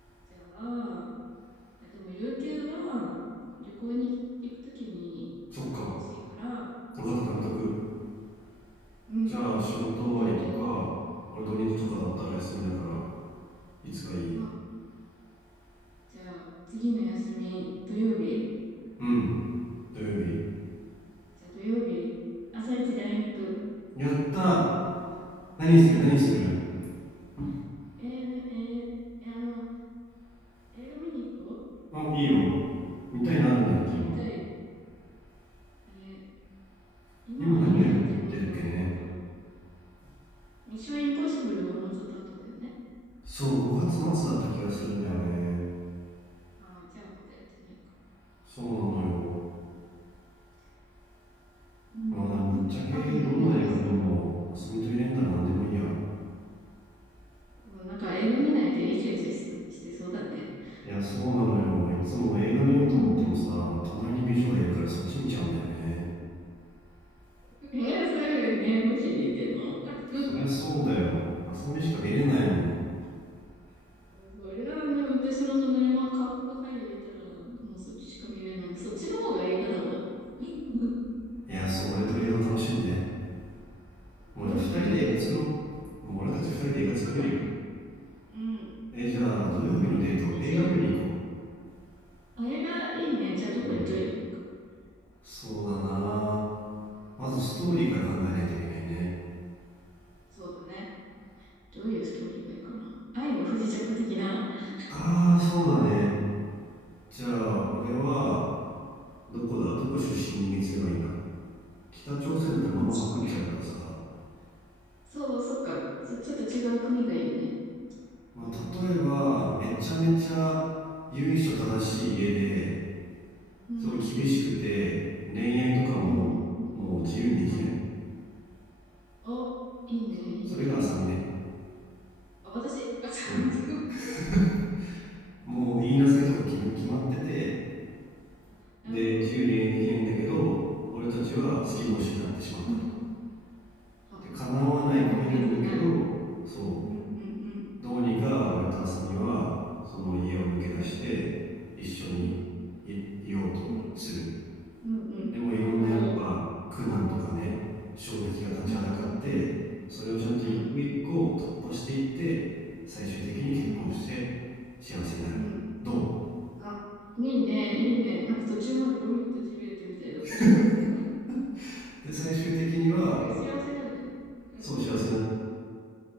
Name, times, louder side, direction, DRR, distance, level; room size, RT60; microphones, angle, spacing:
voice 1, 0.3-1.1 1.8-3.1 3.6-4.1 4.4-5.3 5.9-6.7 9.1-9.4 10.0-10.6 14.3-14.5 16.1-16.4 16.7-18.4 21.4-22.1 22.5-23.5 26.0-26.1 28.0-28.8 29.2-29.6 30.7-31.5 33.7-34.4 35.9-36.2 37.3-39.1 40.7-42.7 46.6-47.7 51.9-52.6 52.9-53.6 57.6-60.9 62.7-63.4 67.7-70.4 74.1-80.0 80.4-81.0 84.4-85.2 86.9-87.5 88.3-88.7 89.1-89.4 90.3-90.7 92.4-94.1 100.3-100.9 101.7-104.9 112.8-113.3 115.1-115.8 116.1-117.5 118.4-119.1 123.7-124.4 126.0-126.7 129.2-129.5 129.9-130.7 132.4-133.8 138.8-139.3 141.3-142.0 142.6-142.9 144.1-144.2 144.9-145.8 146.8-147.6 150.7-151.0 152.2-152.5 153.7-154.0 154.8-155.3 155.7-156.1 158.6-159.4 160.4-160.7 163.6-164.0 165.3-165.6 166.6-166.7 167.1-170.4 173.2-174.1 174.5-174.8, equal, 35° right, -11 dB, 0.9 m, -32 dB
voice 2, 5.5-5.9 7.0-7.8 9.3-10.9 11.3-13.0 13.8-14.3 19.0-19.4 19.9-20.4 23.9-24.7 25.6-26.5 27.4-27.5 31.9-32.6 33.1-34.1 37.4-38.0 38.3-38.9 43.2-45.6 48.5-49.4 52.1-56.0 60.8-66.0 70.3-72.8 81.5-83.0 84.3-85.5 86.0-87.4 88.9-91.1 93.6-93.8 95.2-96.4 97.2-99.1 104.9-106.1 107.1-108.5 109.3-111.2 111.9-114.0 118.3-120.7 121.1-122.8 123.8-126.3 126.7-127.7 130.5-131.3 133.3-133.4 133.9-135.1 135.5-137.5 138.9-140.6 140.9-142.7 144.2-146.1 146.4-146.8 147.8-149.5 149.8-151.3 151.8-152.3 152.8-153.7 154.0-154.3 155.3-156.4 156.7-157.6 158.0-159.5 159.9-162.4 162.9-164.3 164.8-165.4 165.8-166.1 170.2-170.7 171.3-173.2 174.6-175.2, right 1 dB, 10° left, -12 dB, 0.9 m, -28 dB
2.8 x 2.2 x 2.4 m, 2.1 s
head